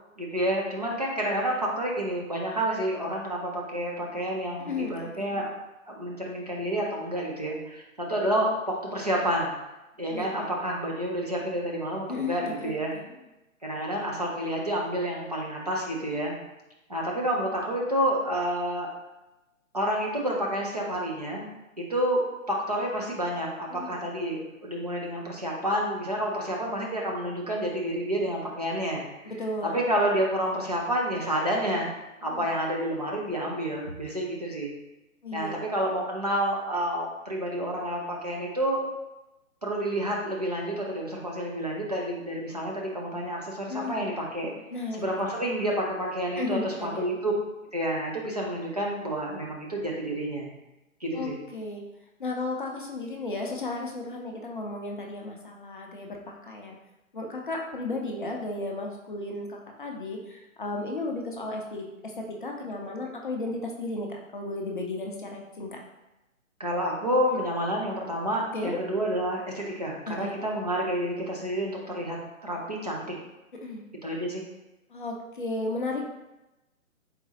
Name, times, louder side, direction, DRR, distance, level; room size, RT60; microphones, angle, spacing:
voice 1, 0.2-5.5 5.9-9.5 10.0-12.9 13.6-16.3 16.9-18.9 19.7-21.5 21.8-22.2 22.5-29.0 29.7-31.9 32.2-34.7 35.3-38.9 39.6-44.5 44.9-47.3 47.7-50.5 51.0-51.4 66.6-72.2 72.4-73.0 74.0-74.4, right 1 dB, 30° right, -2 dB, 0.4 m, -29 dB
voice 2, 4.6-5.5 10.1-10.5 12.1-13.1 23.7-24.0 29.2-29.8 32.2-32.5 35.2-35.6 43.7-44.0 44.7-45.1 46.4-47.2 51.1-51.8 52.2-56.8 57.1-65.8 67.2-67.4 68.5-68.8 70.1-70.6 73.5-73.8 74.9-76.0, left 2 dB, 40° left, 1 dB, 0.5 m, -34 dB
4.0 x 3.7 x 2.7 m, 0.98 s
figure-of-eight pair, 135°, 42 cm